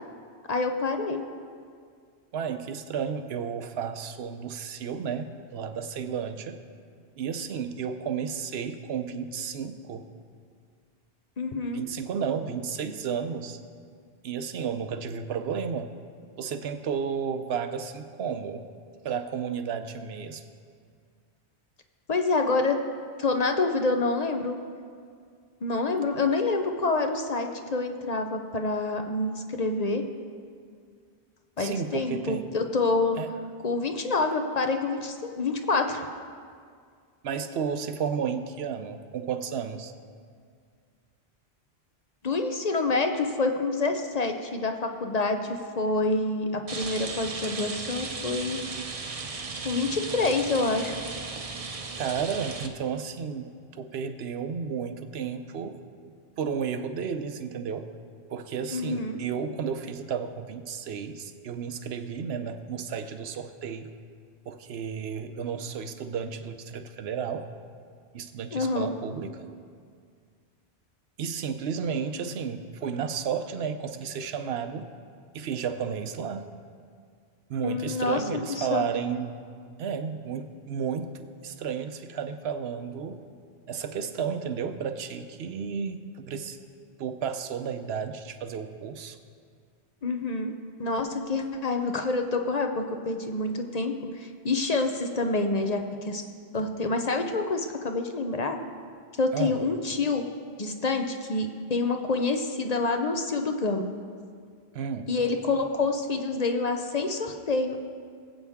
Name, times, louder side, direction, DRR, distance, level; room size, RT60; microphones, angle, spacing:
voice 1, 0.5-1.2 11.4-11.8 22.1-22.8 23.2-24.6 25.6-30.0 31.6-33.2 33.6-36.1 42.2-48.6 49.6-51.0 58.7-59.2 68.5-68.9 77.6-78.2 78.6-78.9 90.0-90.5 90.8-93.9 94.2-96.2 96.5-98.6 99.2-100.2 100.6-103.9 105.1-107.8, left 3 dB, 40° left, 5 dB, 0.8 m, -27 dB
voice 2, 2.3-6.6 7.2-10.1 11.7-13.6 14.2-15.9 16.4-18.7 19.0-20.4 31.6-32.5 33.2-33.3 37.2-39.9 52.0-55.8 56.4-57.9 58.3-63.9 64.5-67.5 68.1-69.5 71.2-74.9 75.3-76.5 77.5-79.4 79.8-83.2 83.7-86.6 87.0-89.2 99.3-99.6 104.7-105.1, right 7 dB, 75° right, 9 dB, 0.9 m, -32 dB
Rain, 46.7-52.7, right 4 dB, 40° right, 0.7 m, -36 dB
20.0 x 8.0 x 3.6 m, 2.1 s
omnidirectional pair, 1.1 m